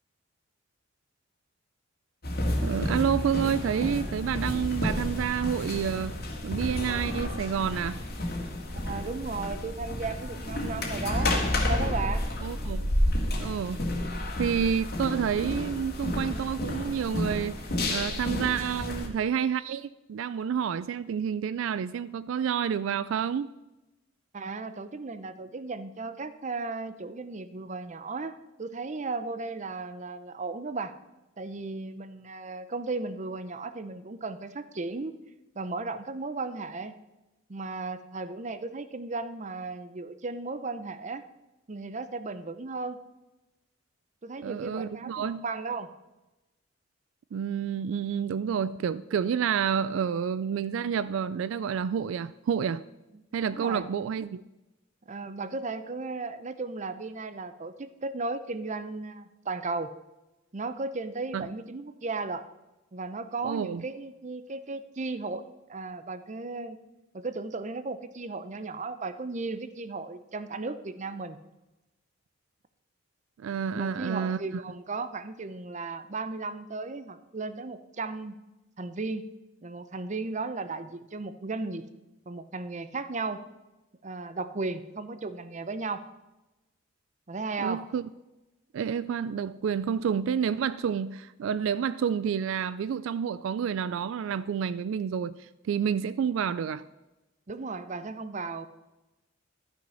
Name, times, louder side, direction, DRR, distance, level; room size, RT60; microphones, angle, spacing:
sound 1, 2.2-19.1, left 1 dB, 50° left, 1.9 m, -30 dB
voice 1, 2.6-6.1 6.4-8.0 12.4-12.9 13.4-13.8 14.4-17.6 17.9-23.5 44.4-45.4 47.3-52.8 53.3-54.4 61.3-61.5 63.4-63.8 73.4-74.4 87.6-88.1 88.7-96.8, right 7 dB, 75° right, 16 dB, 0.3 m, -29 dB
voice 2, 8.8-11.4 11.7-12.2 24.3-30.9 31.4-35.1 35.6-36.9 37.5-41.2 41.7-43.0 44.2-45.9 53.1-53.8 55.1-59.9 60.5-62.4 62.9-66.8 67.1-71.4 73.8-78.4 78.8-79.3 79.6-81.8 82.3-83.4 84.0-86.0 87.3-87.8 97.5-98.7, right 3 dB, 35° right, 12 dB, 0.6 m, -35 dB
12.5 x 6.2 x 5.6 m, 1.0 s
head